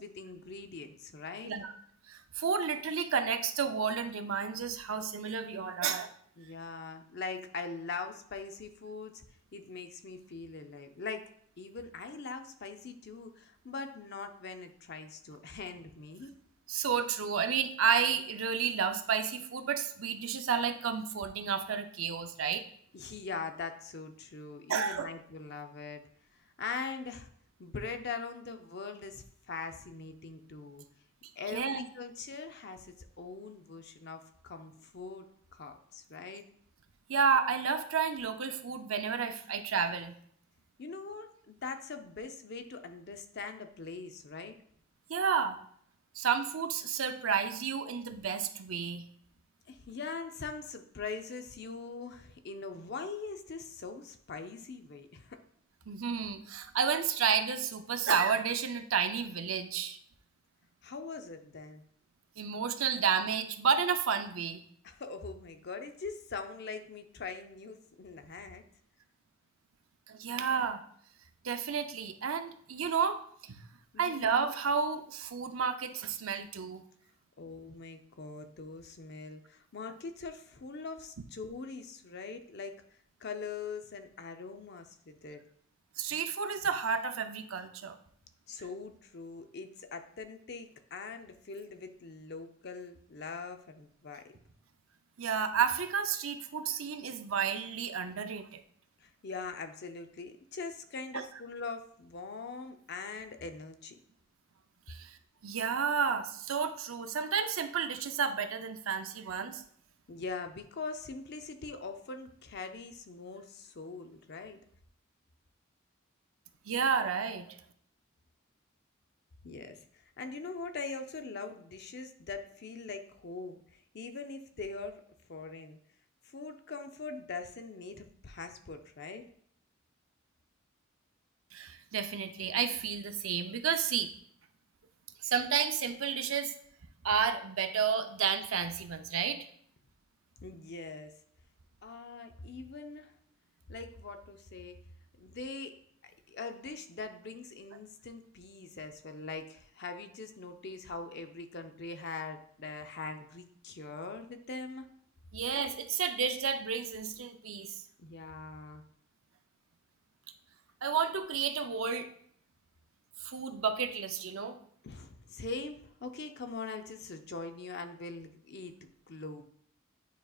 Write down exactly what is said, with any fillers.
with ingredients, right? Yeah. Food literally connects the world and reminds us how similar we all are. Yeah, like I love spicy foods. It makes me feel alive. Like even I love spicy too, but not when it tries to end me. So true. I mean, I really love spicy food, but sweet dishes are like comforting after a chaos, right? Yeah, that's so true. Even I do love it. And bread around the world is fascinating too. Yeah. Every culture has its own version of comfort cups, right? Yeah, I love trying local food whenever I, I travel. You know what? That's the best way to understand a place, right? Yeah. Some foods surprise you in the best way. Yeah, and some surprises you in a why is this so spicy way? Hmm. I once tried a super sour dish in a tiny village. How was it then? Emotional damage, but in a fun way. Oh my god, it just sounds like me trying new snacks. Yeah, definitely. And you know, I love how food markets smell too. Oh my god, those smell. Markets are full of stories, right? Like colors and aromas with it. Street food is the heart of every culture. So true. It's authentic and filled with local love and vibe. Yeah, Africa's street food scene is wildly underrated. Yeah, absolutely. Just kind of full of warmth and energy. Yeah, so true. Sometimes simple dishes are better than fancy ones. Yeah, because simplicity often carries more soul, right? Yeah, right. Yes. And you know what? I also love dishes that feel like home, even if they are foreign. Food comfort doesn't need a passport, right? Definitely. I feel the same because see, sometimes simple dishes are better than fancy ones, right? Yes. Uh, even like what to say, they a dish that brings instant peace as well. Like, have you just noticed how every country had a hungry cure with them? Yes, it's a dish that brings instant peace. Yeah. I want to create a world food bucket list, you know? Same. Okay, come on. I'll just join you and we'll eat globe.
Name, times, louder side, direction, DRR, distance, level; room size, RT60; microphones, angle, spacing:
voice 1, 0.0-1.5 6.4-9.3 9.5-11.3 11.6-16.3 22.9-26.0 26.6-27.3 27.6-30.8 31.4-35.3 35.5-36.4 40.8-44.5 49.7-55.4 60.8-61.8 64.8-68.6 73.9-74.2 77.4-82.7 83.2-85.4 88.5-94.4 99.0-103.9 110.1-114.6 119.4-119.9 120.2-125.0 125.3-125.8 126.2-129.2 140.4-141.1 141.8-143.1 143.7-144.8 145.2-145.7 146.3-154.9 158.0-158.8 164.8-169.5, left 4 dB, 55° left, 7 dB, 0.6 m, -42 dB
voice 2, 1.4-1.7 2.1-6.1 16.7-22.6 24.7-25.1 31.5-31.8 37.1-40.1 45.1-45.6 46.1-49.0 55.9-60.0 62.4-64.6 70.1-70.8 71.4-73.6 74.0-76.8 86.0-88.0 95.2-98.6 101.1-101.2 104.9-105.2 105.4-109.6 116.7-117.6 131.5-134.1 135.2-136.5 137.0-139.5 155.3-157.8 160.8-162.1 163.2-164.6, right 6 dB, 90° right, 8 dB, 0.6 m, -31 dB
9.3 x 4.9 x 2.4 m, 0.64 s
head